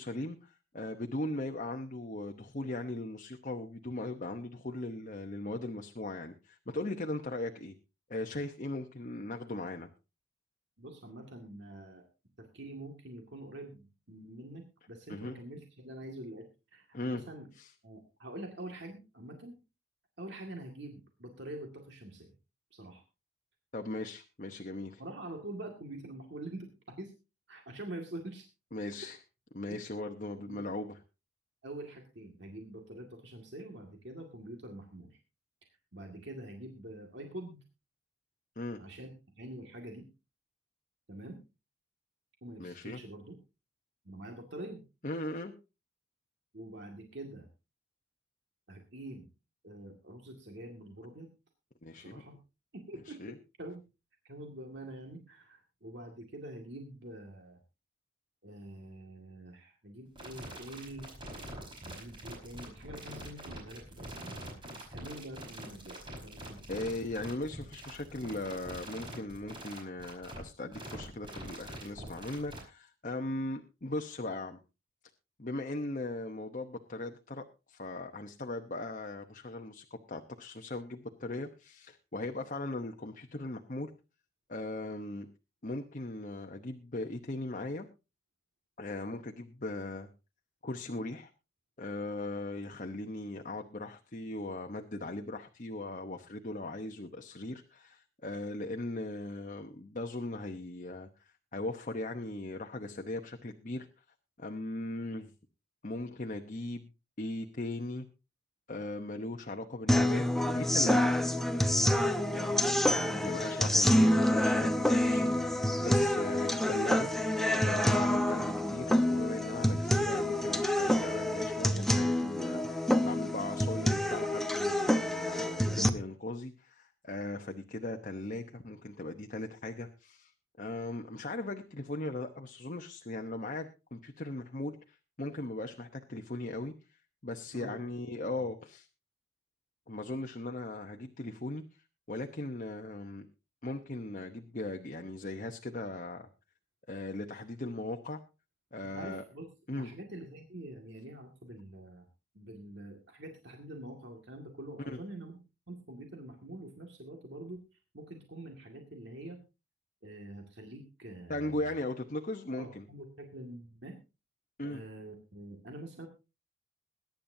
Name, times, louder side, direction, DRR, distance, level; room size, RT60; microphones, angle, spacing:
voice 1, 0.0-7.7 8.1-9.9 15.1-15.4 16.9-17.2 17.6-17.7 23.7-25.0 28.7-29.2 29.5-31.0 38.6-38.8 42.6-43.0 45.0-45.5 51.8-52.2 53.1-53.3 66.7-74.6 75.4-83.9 84.5-85.3 85.6-87.9 88.8-90.1 90.6-91.3 91.8-103.9 104.4-105.3 105.8-106.9 107.2-108.1 108.7-110.3 110.5-111.1 112.3-117.1 117.5-136.7 137.2-138.9 139.9-143.3 143.6-146.3 146.9-148.2 148.7-149.2 149.7-149.9 154.9-155.0 161.3-162.8 164.6-164.8, left 2 dB, 40° left, 4 dB, 0.9 m, -39 dB
voice 2, 10.8-12.1 12.4-17.5 17.8-19.6 20.2-22.3 22.7-23.0 25.0-27.1 27.5-28.5 29.0-29.1 29.7-29.8 30.5-30.6 31.6-35.2 35.9-37.6 38.8-39.1 39.4-40.1 41.1-41.4 42.4-43.3 44.0-44.8 46.5-47.5 48.7-49.3 49.6-51.3 52.0-52.4 52.7-53.8 54.2-57.6 58.4-61.1 61.8-64.4 64.7-66.9 137.5-137.9 148.8-152.1 152.3-155.4 155.7-159.4 160.0-161.7 162.6-164.0 164.6-166.1, right 1 dB, 55° right, 2 dB, 2.1 m, -46 dB
sound 1, 60.2-72.6, right 1 dB, 25° right, 5.1 m, -45 dB
sound 2, 109.9-125.9, left 1 dB, ahead, 0.8 m, -27 dB
22.0 x 10.5 x 2.7 m, 0.29 s
head